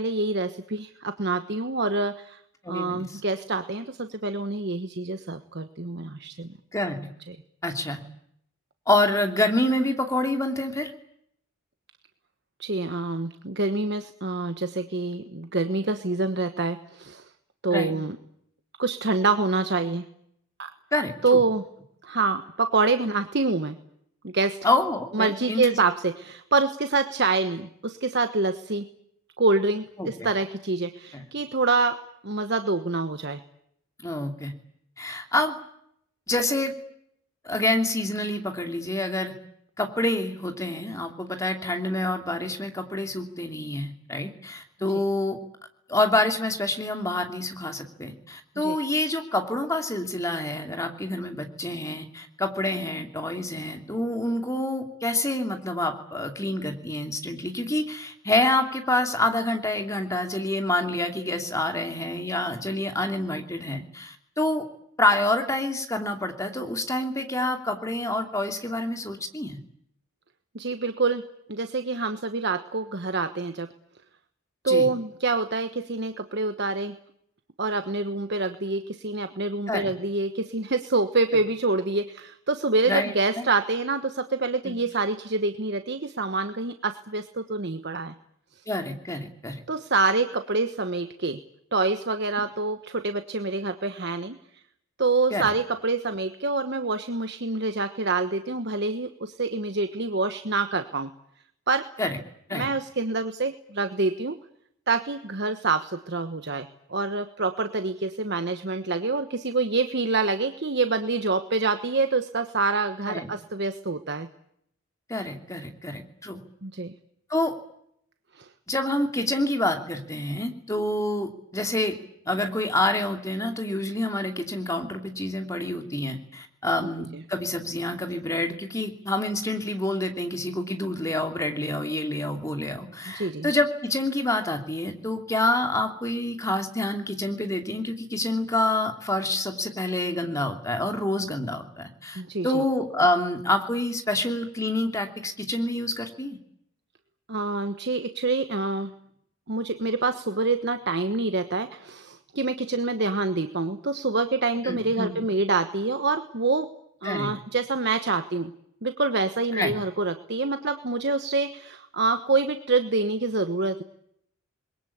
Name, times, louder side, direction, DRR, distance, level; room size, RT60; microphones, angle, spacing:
voice 1, 0.0-2.4 2.7-6.5 7.3-7.4 12.6-17.2 17.6-18.2 18.8-20.0 20.6-20.7 21.2-21.6 22.0-23.8 24.2-24.6 25.1-28.9 29.4-32.0 32.2-33.4 48.6-48.7 70.5-71.2 71.5-73.7 74.6-77.0 77.6-88.1 89.7-91.4 91.7-94.4 95.0-101.1 101.7-101.8 102.5-104.4 104.9-114.3 116.6-116.9 118.4-118.5 127.1-127.2 133.1-133.5 142.1-142.6 147.3-148.9 149.5-156.7 157.0-158.5 158.8-163.8, right 3 dB, 55° right, 8 dB, 1.2 m, -26 dB
voice 2, 2.6-3.2 6.7-7.1 7.6-8.0 8.9-10.9 17.7-17.9 20.9-21.4 24.6-25.7 30.0-30.3 31.1-31.3 34.0-34.5 35.0-35.6 36.3-36.7 37.4-39.3 39.8-45.4 45.9-64.6 65.0-69.6 74.7-74.9 79.7-79.9 82.9-83.5 84.6-84.7 88.7-89.6 95.3-95.5 102.0-102.2 102.5-102.7 113.1-113.3 115.1-116.4 117.3-117.5 118.7-122.0 122.3-146.4 154.6-155.2 157.0-157.3 159.5-159.7, left 1 dB, 15° left, 5 dB, 2.8 m, -27 dB
28.5 x 22.0 x 8.7 m, 0.72 s
head